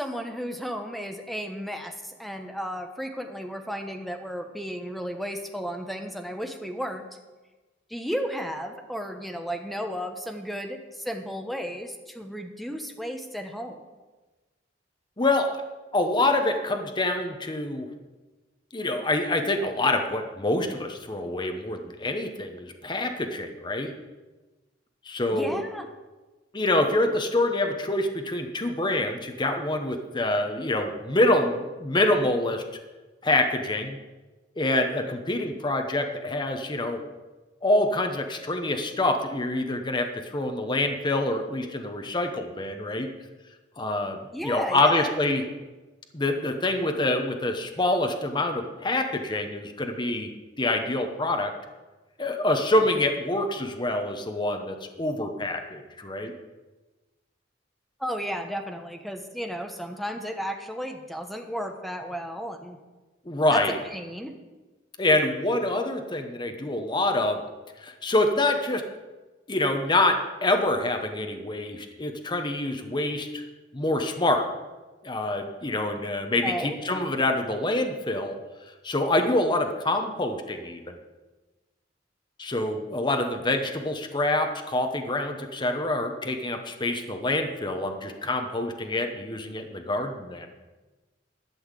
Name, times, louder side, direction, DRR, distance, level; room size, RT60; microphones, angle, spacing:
voice 1, 0.0-7.0 7.9-13.8 25.3-25.9 44.3-45.1 58.0-62.8 63.5-64.3 76.4-76.8, equal, ahead, 4 dB, 1.0 m, -34 dB
voice 2, 15.2-15.6 15.9-17.9 18.7-23.9 25.0-25.6 26.5-32.6 33.2-34.0 34.6-37.0 37.6-43.1 43.8-45.5 46.1-50.3 50.6-51.5 52.2-56.3 63.2-63.8 65.0-67.4 67.8-68.8 69.5-73.4 73.7-74.5 75.0-78.4 78.8-81.0 82.4-90.5, left 2 dB, 25° left, 5 dB, 1.0 m, -26 dB
12.0 x 5.7 x 8.2 m, 1.2 s
head